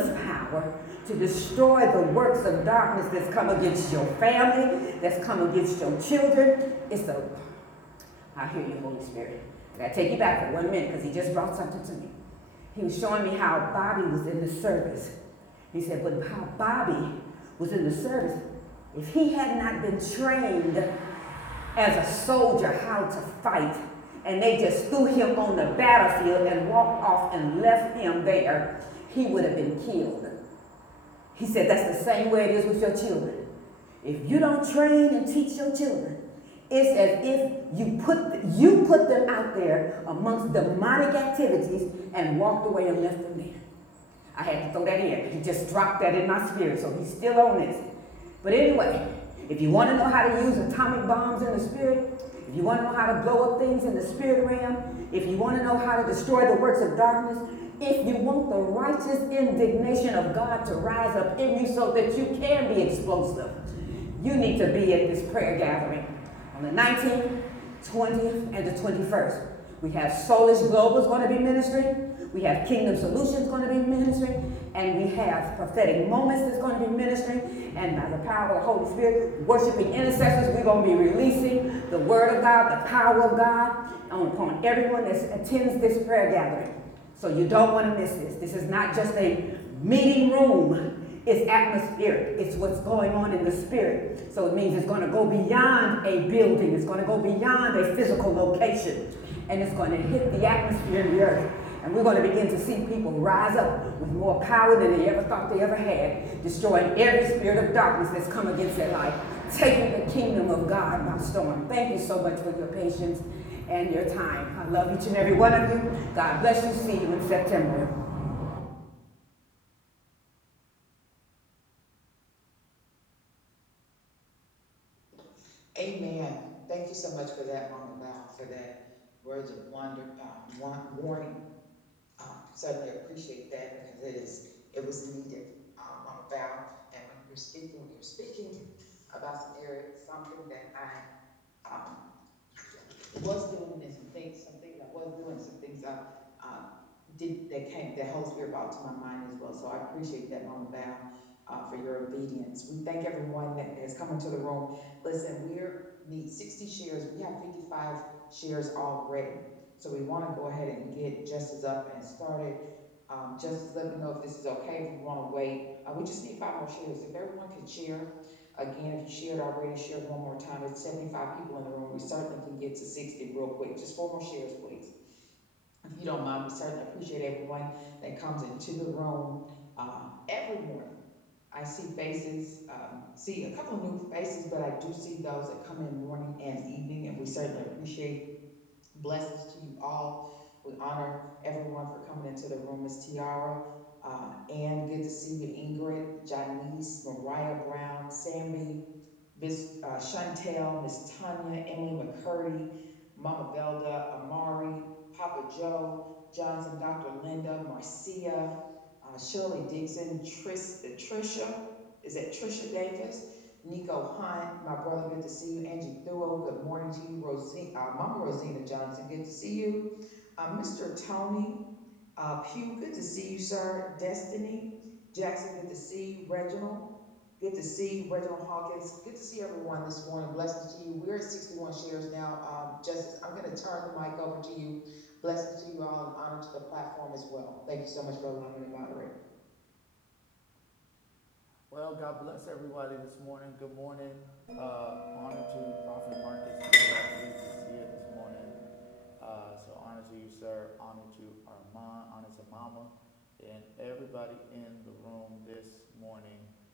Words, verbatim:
power to destroy the works of darkness that's come against your family, that's come against your children. It's a, I hear you, Holy Spirit. I gotta take you back for one minute because he just brought something to me. He was showing me how Bobby was in the service. He said, but how Bobby was in the service, if he had not been trained as a soldier how to fight, and they just threw him on the battlefield and walked off and left him there, he would have been killed. He said that's the same way it is with your children. If you don't train and teach your children, it's as if you put, you put them out there amongst demonic activities and walked away and left them there. I had to throw that in. He just dropped that in my spirit, so he's still on this. But anyway, if you want to know how to use atomic bombs in the spirit, if you want to know how to blow up things in the spirit realm, if you want to know how to destroy the works of darkness, if you want the righteous indignation of God to rise up in you so that you can be explosive, you need to be at this prayer gathering on the nineteenth, twentieth, and the twenty-first. We have Soulish Global is going to be ministering. We have Kingdom Solutions going to be ministering. And we have Prophetic Moments that's going to be ministering. And by the power of the Holy Spirit, worshiping intercessors, we're going to be releasing the Word of God, the power of God upon everyone that attends this prayer gathering. So you don't want to miss this. This is not just a meeting room. It's atmospheric. It's what's going on in the spirit. So it means it's going to go beyond a building. It's going to go beyond a physical location. And it's going to hit the atmosphere in the earth. And we're going to begin to see people rise up with more power than they ever thought they ever had, destroying every spirit of darkness that's come against their life, taking the kingdom of God by storm. Thank you so much for your patience and your time. I love each and every one of you. God bless you. See you in September. Amen. Thank you so much for that, Mama Val, for that words of wonder, uh, warning. Uh, certainly appreciate that because it is it was needed, uh, Mama Val. And when you're speaking, when you're speaking about some area, something that I um, was doing, and some things, some things I was doing, some things I uh, did that came, that Holy Spirit brought to my mind as well. So I appreciate that, Mama Val. Uh, for your obedience. We thank everyone that has come into the room. Listen, we need sixty shares. We have fifty-five shares already. So we want to go ahead and get Justice up and started. Um, Justice, let me know if this is okay, if you want to wait. Uh, we just need five more shares. If everyone could share, again, if you shared already, share one more time. It's seventy-five people in the room. We certainly can get to sixty real quick. Just four more shares, please. If you don't mind, we certainly appreciate everyone that comes into the room uh, every morning. I see faces, um, see a couple of new faces, but I do see those that come in morning and evening, and we certainly appreciate blessings to you all. We honor everyone for coming into the room. Miss Tiara, uh, Ann, good to see you, Ingrid, Janice, Mariah Brown, Sammy, Miss uh, Chantel, Miss Tanya, Emily McCurdy, Mama Velda, Amari, Papa Joe, Johnson, Doctor Linda, Marcia, Uh, Shirley Dixon, Tris, uh, Trisha, is that Trisha Davis, Nico Hunt, my brother, good to see you. Angie Thuo, good morning to you. Rosina, uh, Mama Rosina Johnson, good to see you. Uh, Mister Tony uh, Pugh, good to see you, sir. Destiny Jackson, good to see you. Reginald, good to see you. Reginald Hawkins, good to see everyone this morning. Blessings to you. We're at sixty-one shares now. Um, Justice, I'm going to turn the mic over to you. Blessings to you all and honor to the platform as well. Thank you so much for allowing me to moderate. Well, God bless everybody this morning. Good morning. Uh, honor to Prophet Marcus. Good to see you this morning. Uh, so honor to you, sir. Honor to Armand. Honor to Mama. And everybody in the room this morning.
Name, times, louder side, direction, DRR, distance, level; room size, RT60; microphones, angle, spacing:
voice 1, 0.0-7.6 8.1-9.4 9.7-12.1 12.8-15.1 15.7-17.1 17.6-18.4 18.9-30.3 31.3-33.4 34.0-36.1 36.5-43.5 44.3-47.7 48.2-52.0 52.3-86.7 87.2-118.6, equal, 15° right, -3 dB, 1.2 m, -24 dB
voice 2, 125.2-128.7 129.2-131.4 132.2-134.4 134.7-135.4 135.8-136.6 136.9-138.6 139.1-141.0 141.6-142.0 142.5-146.0 146.4-146.6 147.2-151.0 151.5-155.7 156.0-158.0 158.3-159.4 159.8-162.6 163.1-165.6 165.8-174.8 175.1-175.3 175.8-179.4 179.8-181.0 181.5-188.2 188.9-191.2 191.4-193.6 194.0-198.8 199.4-202.7 203.2-204.8 205.1-206.0 206.3-208.5 209.0-211.6 212.0-221.6 222.2-224.6 225.1-226.8 227.4-239.1, left 1 dB, 30° left, -2 dB, 2.1 m, -37 dB
voice 3, 241.7-244.2 244.6-248.5 249.2-252.9 253.4-255.6 255.9-256.4, equal, 10° left, 3 dB, 0.8 m, -45 dB
sound 1, 243.2-251.0, left 4 dB, 55° left, 2.3 m, -35 dB
Bell, 244.5-249.6, right 4 dB, 45° right, 1.0 m, -42 dB
12.5 x 6.7 x 2.5 m, 1.1 s
head